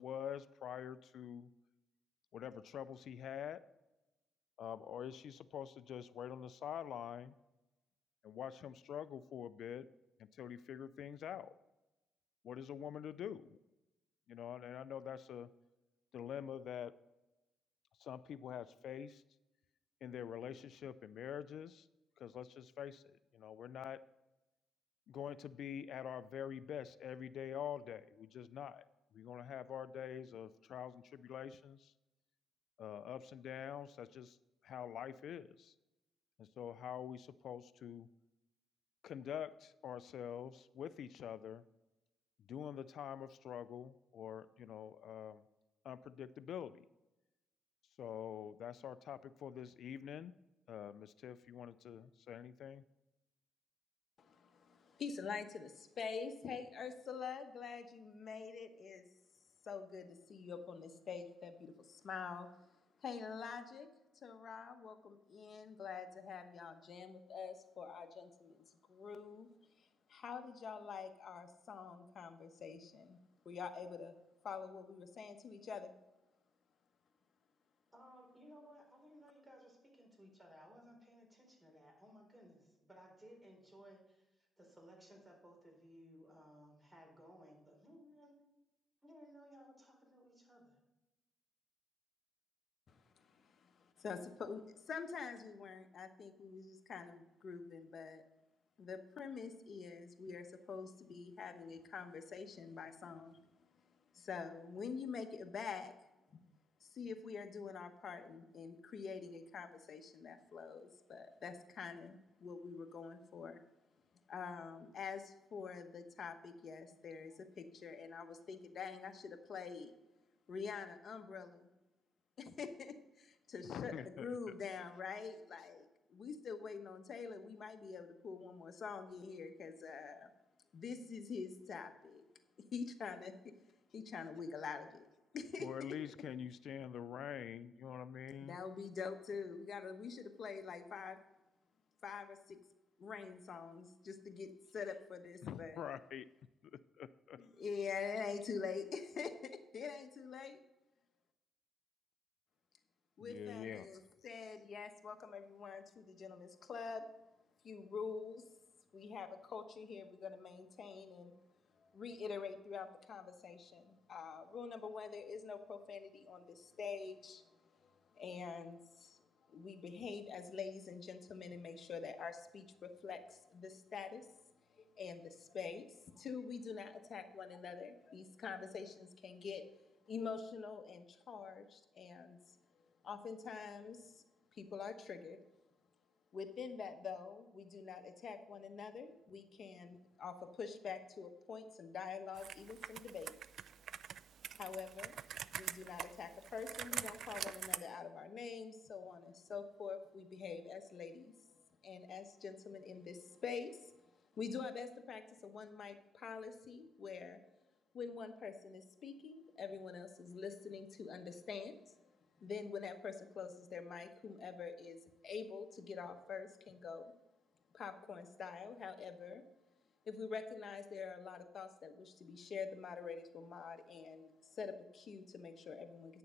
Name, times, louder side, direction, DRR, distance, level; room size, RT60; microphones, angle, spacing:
voice 1, 0.0-1.5 2.3-3.6 4.6-7.3 8.2-9.9 10.2-11.6 12.4-13.6 14.3-15.5 16.1-17.0 17.9-19.2 20.0-21.9 22.2-24.1 25.1-28.9 29.1-31.9 32.8-35.7 36.4-38.1 39.0-41.6 42.4-45.4 45.8-46.9 48.0-50.3 50.7-52.8 123.6-124.4 124.8-124.9 135.6-138.6 145.4-146.3 146.6-147.5 153.2-153.9, left 9 dB, 70° left, 16 dB, 0.4 m, -46 dB
voice 2, 54.2-59.1 59.6-62.5 63.0-63.9 64.2-69.5 69.8-73.2 73.4-74.1 74.4-75.9 92.9-98.2 98.8-103.4 104.1-105.9 106.3-106.4 106.8-113.6 114.3-119.9 120.5-121.7 122.4-123.9 124.2-130.3 130.7-132.2 132.7-133.5 133.9-135.1 135.3-135.7 138.4-141.2 142.0-142.6 143.0-145.8 147.6-150.6 153.2-157.0 157.6-158.4 158.9-161.4 161.8-167.4 168.1-169.2 169.5-174.3 174.7-179.6 180.1-182.6 183.0-184.2 184.5-185.4 186.3-193.3 194.6-195.2 195.5-201.3 201.8-204.0 204.3-207.4 207.9-211.7 212.0-212.1 212.4-217.1 217.7-219.4 220.0-226.2, left 5 dB, 55° left, 7 dB, 1.1 m, -46 dB
voice 3, 77.9-88.3 89.0-90.8, equal, 15° right, 0 dB, 4.1 m, -60 dB
Computer keyboard, 192.3-197.8, right 9 dB, 65° right, 0.3 m, -45 dB
9.6 x 6.8 x 5.2 m, 0.99 s
cardioid pair, 80°, 0 cm